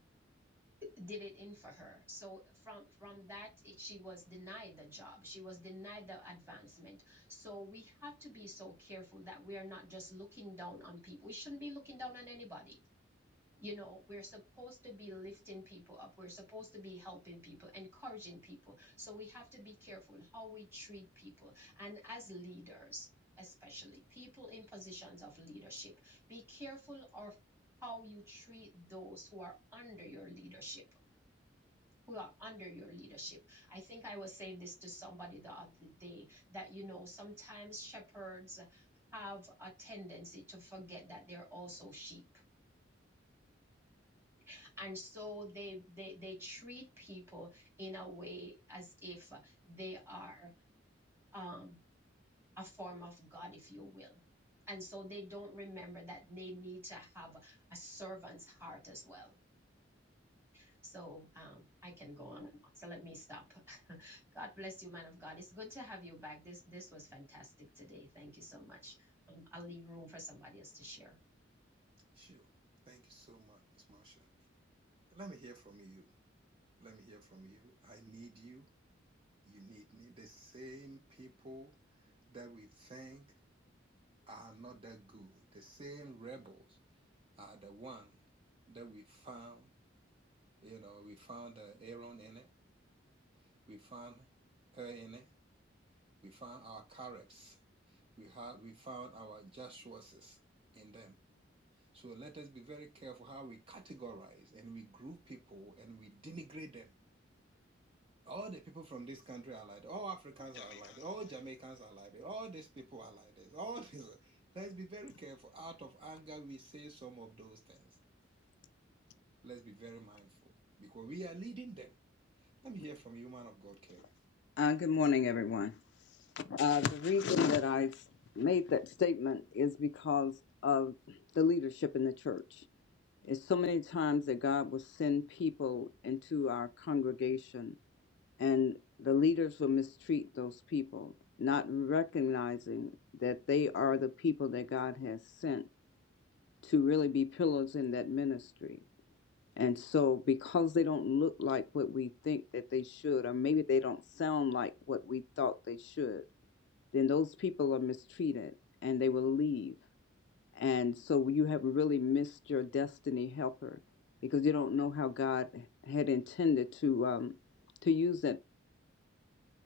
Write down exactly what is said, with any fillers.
did it in for her. So from from that, it, she was denied the job, she was denied the advancement. So we have to be so careful that we are not just looking down on people. We shouldn't be looking down on anybody. You know, we're supposed to be lifting people up, we're supposed to be helping people, encouraging people. So we have to be careful how we treat people. And as leaders, especially people in positions of leadership, be careful of how you treat those who are under your leadership. Who are under your leadership. I think I was saying this to somebody the other day, that, you know, sometimes shepherds have a tendency to forget that they're also sheep. And so they, they, they treat people in a way as if they are um, a form of God, if you will. And so they don't remember that they need to have a servant's heart as well. So um, I can go on and on. So let me stop. God bless you, man of God. It's good to have you back. This this was fantastic today. Thank you so much. Um, I'll leave room for somebody else to share. Sure. Thank you so much, Miz Marsha. Let me hear from you. Let me hear from you. I need you. You need me. The same people that we think are not that good, the same rebels are the one that we found. You know, we found uh, Aaron in it. We found her in it. We found our Caleb's. We have we found our Joshua's in them. So let us be very careful how we categorize and we group people and we denigrate them. All the people from this country are like this. All Africans are like this. All Jamaicans are like this. All these people are like this. All these. Let's be very careful. Out of anger, we say some of those things. Let's be very mindful because we are leading them. Let me hear from you, man of God, Kayla. Uh, good morning, everyone. Uh, the reason that I made that statement is because of the leadership in the church. It's so many times that God will send people into our congregation and the leaders will mistreat those people, not recognizing that they are the people that God has sent to really be pillars in that ministry. And so because they don't look like what we think that they should, or maybe they don't sound like what we thought they should, then those people are mistreated and they will leave. And so you have really missed your destiny helper because you don't know how God had intended to um, to use that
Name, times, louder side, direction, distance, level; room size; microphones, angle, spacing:
voice 1, 0.8-12.8 13.6-23.1 23.4-27.4 27.8-30.8 32.1-38.9 39.1-42.4 44.5-50.5 51.3-51.8 52.6-54.2 54.7-59.3 60.5-71.2, equal, 10° right, 1.5 m, -49 dB
voice 2, 72.1-72.5 72.9-74.3 75.1-76.1 76.8-78.7 79.4-81.7 82.0-83.3 84.3-86.8 87.4-88.2 88.7-89.7 90.6-92.5 93.7-94.3 94.7-95.3 96.2-97.6 97.9-100.4 100.7-101.1 101.9-106.9 108.2-118.0 119.4-120.4 120.8-121.9 122.4-124.1, right 3 dB, 30° right, 0.4 m, -49 dB
voice 3, 124.6-125.8 126.4-128.0 128.4-132.4 133.2-137.7 138.4-141.1 141.4-142.9 143.2-145.7 146.6-148.8 149.6-156.2 156.9-158.5 158.8-159.8 160.6-163.8 164.2-167.4 167.8-168.4, left 6 dB, 60° left, 0.3 m, -32 dB
4.3 x 3.7 x 2.3 m
head